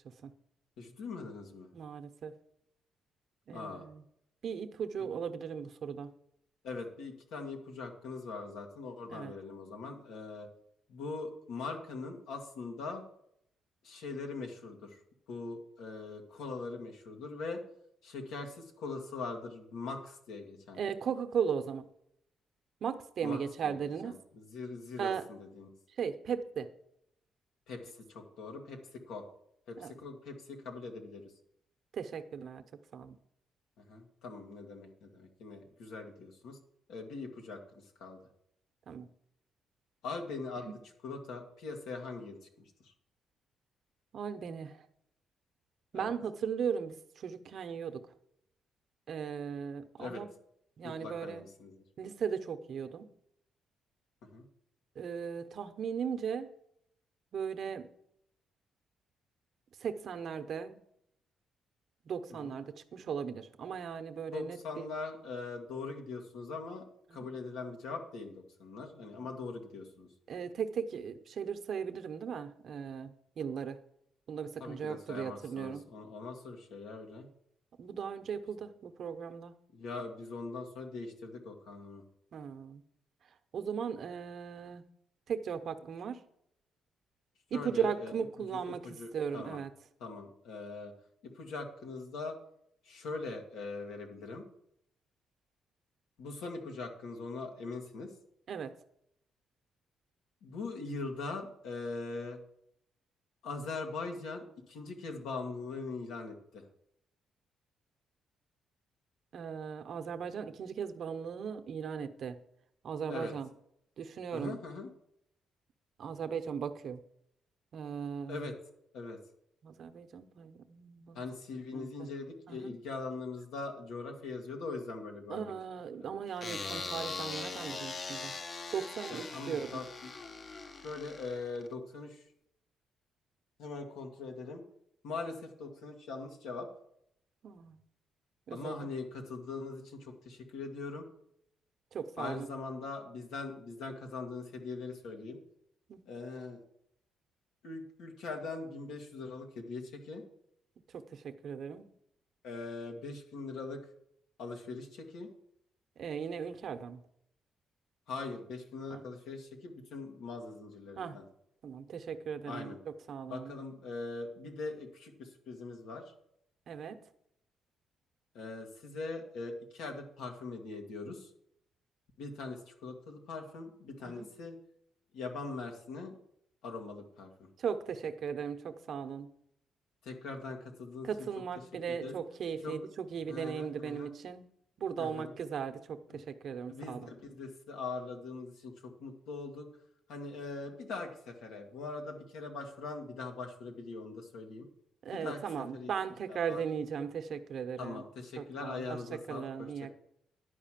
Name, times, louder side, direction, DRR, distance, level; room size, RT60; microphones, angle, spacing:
voice 1, 0.8-1.7 3.5-3.8 5.0-5.1 6.6-10.5 10.9-13.0 13.8-15.0 15.3-17.6 18.0-20.8 23.2-25.7 27.7-28.8 29.1-29.3 29.7-31.3 33.8-36.6 36.9-38.2 40.0-40.7 41.0-42.9 45.9-46.1 50.0-50.2 50.8-51.7 54.3-54.5 62.3-62.5 64.3-70.1 74.6-77.3 79.7-82.0 87.5-88.1 88.5-89.6 90.0-90.9 91.2-92.4 92.8-94.5 96.2-98.1 100.4-102.4 103.4-106.6 113.1-113.3 114.3-114.9 118.3-118.6 118.9-119.2 121.2-125.5 126.0-126.1 129.1-130.1 130.8-132.2 133.6-134.6 135.0-136.7 138.5-141.0 142.2-145.4 146.1-146.6 147.6-150.2 152.4-153.8 154.4-155.3 158.1-161.2 162.5-162.8 163.3-166.1 168.3-171.3 172.2-174.6 175.1-176.2 176.6-177.5 180.0-181.1 181.9-182.1 182.6-182.8 183.3-184.1 185.0-185.3 186.1-186.2 186.7-189.7 190.1-194.7 195.1-195.9 196.3-196.6 197.8-199.9, left 3 dB, 85° left, 3 dB, 1.7 m, -42 dB
voice 2, 1.7-2.3 3.5-4.0 4.4-6.1 9.1-9.3 20.7-21.8 22.8-24.2 25.0-25.2 26.0-26.7 29.8-29.9 31.9-32.6 32.9-33.2 38.9-39.1 40.6-40.7 44.1-44.8 45.9-48.0 49.1-50.3 50.8-51.4 52.0-53.1 55.0-56.5 57.3-57.9 59.8-60.8 62.0-64.9 67.1-67.3 69.2-69.3 70.3-73.8 74.3-75.8 77.8-79.5 82.3-82.8 83.5-84.8 85.3-86.2 87.5-88.8 89.1-89.7 98.5-98.7 109.3-112.4 112.8-113.5 114.0-114.6 116.0-117.0 117.7-118.5 119.6-121.2 121.7-121.9 122.5-122.7 125.3-128.3 128.7-129.8 137.4-137.8 138.5-138.9 141.9-142.5 145.9-146.0 150.9-151.8 156.0-157.0 158.9-159.0 161.0-161.2 161.6-162.8 163.1-163.5 166.7-167.0 174.0-174.3 177.6-179.3 181.0-184.5 184.8-187.1 195.0-198.0 198.4-199.9, right 7 dB, 60° right, 8 dB, 0.8 m, -37 dB
sound 1, 126.4-131.7, left 4 dB, 45° left, 0.8 m, -41 dB
11.0 x 4.9 x 7.4 m, 0.75 s
cardioid pair, 90°, 0 cm